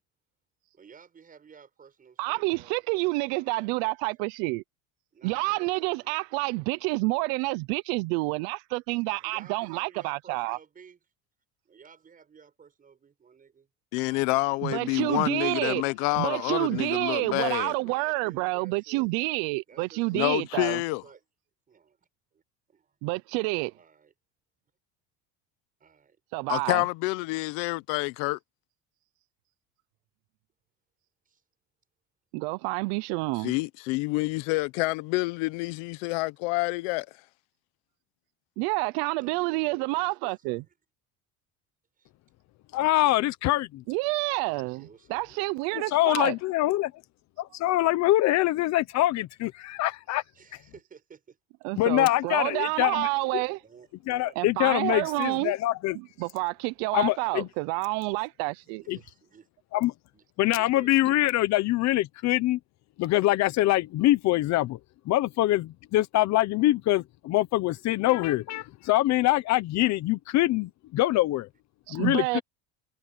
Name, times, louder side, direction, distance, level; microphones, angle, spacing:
voice 1, 0.7-4.0 5.1-6.2 9.2-11.0 11.6-13.7 14.0-15.7 16.3-17.4 17.8-19.1 19.7-21.2 21.7-22.4 22.7-23.0 23.7-24.1 25.8-26.2 31.3-31.4 39.2-40.7 42.0-42.1 44.7-45.4 50.3-51.4 52.6-52.8 53.2-54.4 58.8-59.5 60.1-60.9, right 6 dB, 25° right, 7.4 m, -53 dB
voice 2, 2.2-4.6 5.2-10.6 14.6-15.8 16.2-20.8 23.0-23.7 26.3-26.8 32.3-33.5 38.6-40.6 43.9-46.4 51.6-53.6 54.4-55.5 55.9-58.8 71.9-72.4, right 24 dB, 80° right, 0.8 m, -29 dB
voice 3, 13.9-17.7 20.1-21.0 26.5-28.4 33.4-37.1, left 23 dB, 90° left, 1.1 m, -28 dB
voice 4, 42.7-43.8 45.7-46.9 47.4-50.2 51.8-53.4 54.1-56.0 56.9-57.5 58.9-59.0 59.7-59.9 60.4-62.6 63.0-64.8 65.1-71.5 71.9-72.4, left 16 dB, 50° left, 0.9 m, -24 dB
cardioid pair, 155°, 35 cm